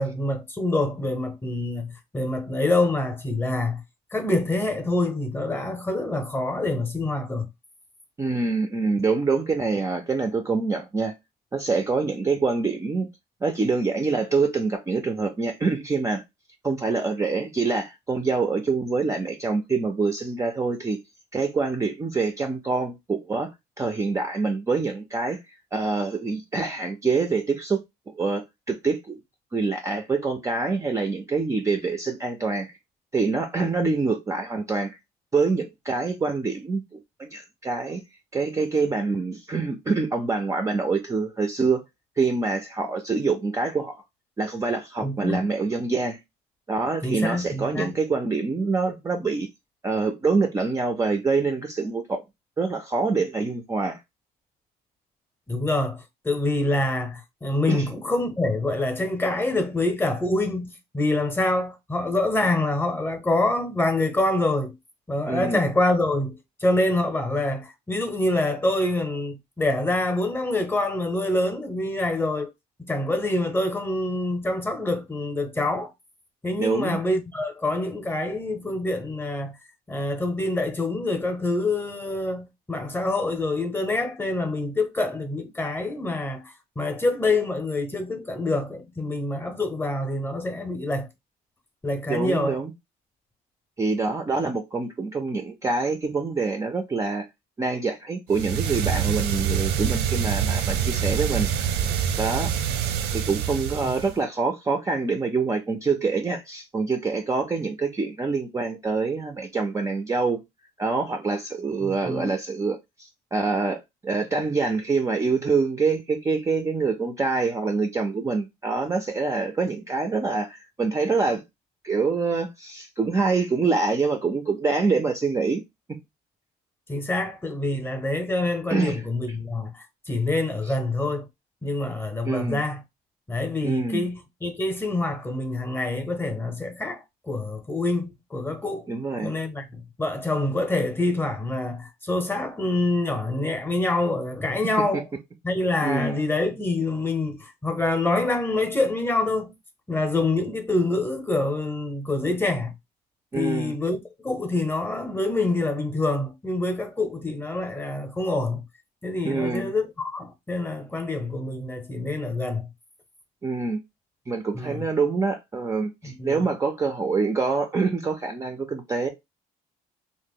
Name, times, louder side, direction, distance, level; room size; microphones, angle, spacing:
voice 1, 0.0-3.8 4.1-7.5 45.0-45.5 47.0-47.9 55.5-64.7 65.1-72.5 72.8-75.9 76.4-79.5 79.9-86.4 86.8-91.1 91.8-92.6 103.8-103.9 111.8-112.3 126.9-131.3 131.6-132.8 133.3-138.9 139.2-139.7 140.0-145.0 145.4-149.5 149.9-152.7 153.3-158.6 159.0-162.7 164.5-164.8 166.0-166.3, left 2 dB, 10° left, 0.7 m, -26 dB
voice 2, 8.2-11.1 11.5-13.1 13.4-16.2 16.6-21.0 21.3-23.5 23.8-25.4 25.7-27.8 28.1-29.2 29.5-32.7 33.1-35.0 35.3-36.8 37.2-38.0 38.3-41.8 42.2-44.0 44.4-46.2 46.7-49.5 49.8-52.2 52.6-54.0 57.7-57.9 65.3-65.6 76.6-77.0 92.1-92.7 93.8-97.3 97.6-101.5 102.2-102.5 103.1-110.4 110.8-121.4 121.8-125.6 128.7-129.0 130.7-130.8 132.2-132.6 133.6-134.1 138.9-139.4 145.8-146.2 153.3-153.7 159.2-159.7 163.4-163.8 164.3-169.1, right 4 dB, 20° right, 0.4 m, -25 dB
sound 1, 98.3-104.2, right 8 dB, 75° right, 0.5 m, -26 dB
2.8 x 2.0 x 3.5 m
cardioid pair, 110°, 17 cm